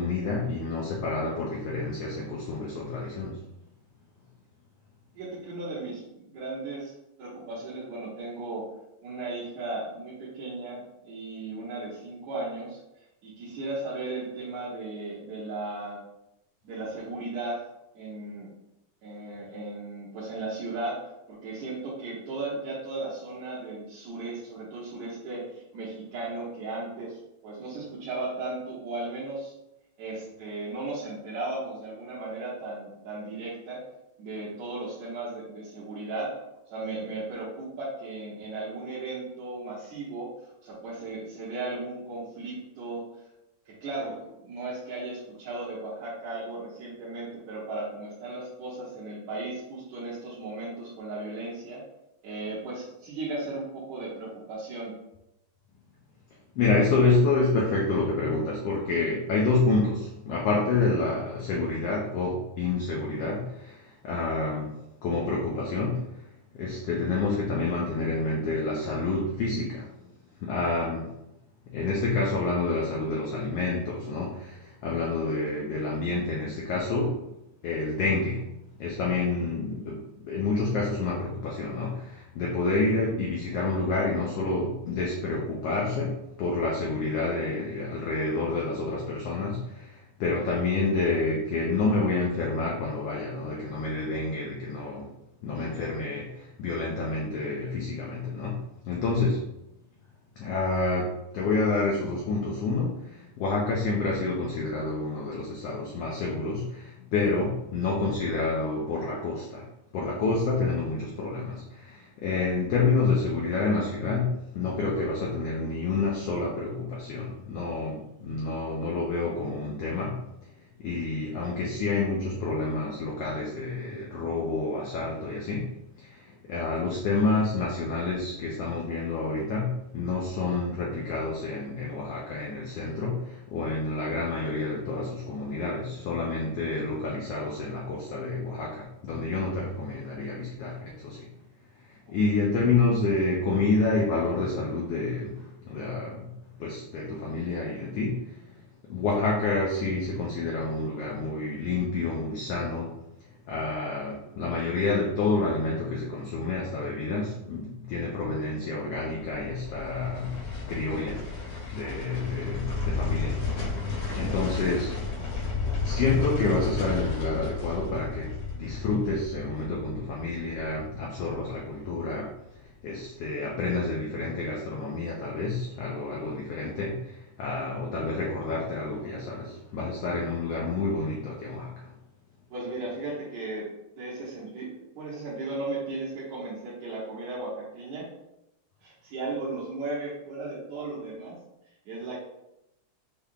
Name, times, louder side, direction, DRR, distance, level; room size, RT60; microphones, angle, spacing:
voice 1, 0.0-3.4 56.5-64.7 65.0-66.2 66.5-69.9 70.4-71.1 71.7-77.3 77.6-78.5 78.8-95.1 95.4-99.5 100.4-109.6 109.9-120.3 120.8-141.3 142.1-146.3 146.6-148.4 148.9-153.0 153.5-161.2 161.7-163.4 164.1-165.2 165.8-172.3 172.8-181.9, left 3 dB, 80° left, -3 dB, 1.4 m, -28 dB
voice 2, 5.2-6.9 7.2-12.8 13.2-16.0 16.6-17.7 17.9-18.5 19.0-29.5 30.0-33.9 34.2-36.4 36.7-43.3 43.7-51.9 52.2-55.0 142.2-142.3 182.5-188.1 188.8-191.4 191.9-192.2, right 2 dB, 75° right, -10 dB, 2.5 m, -36 dB
sound 1, 159.1-172.2 172.5-172.6, left 4 dB, 60° left, 1.7 m, -33 dB
6.5 x 3.5 x 2.2 m, 0.87 s
omnidirectional pair, 3.5 m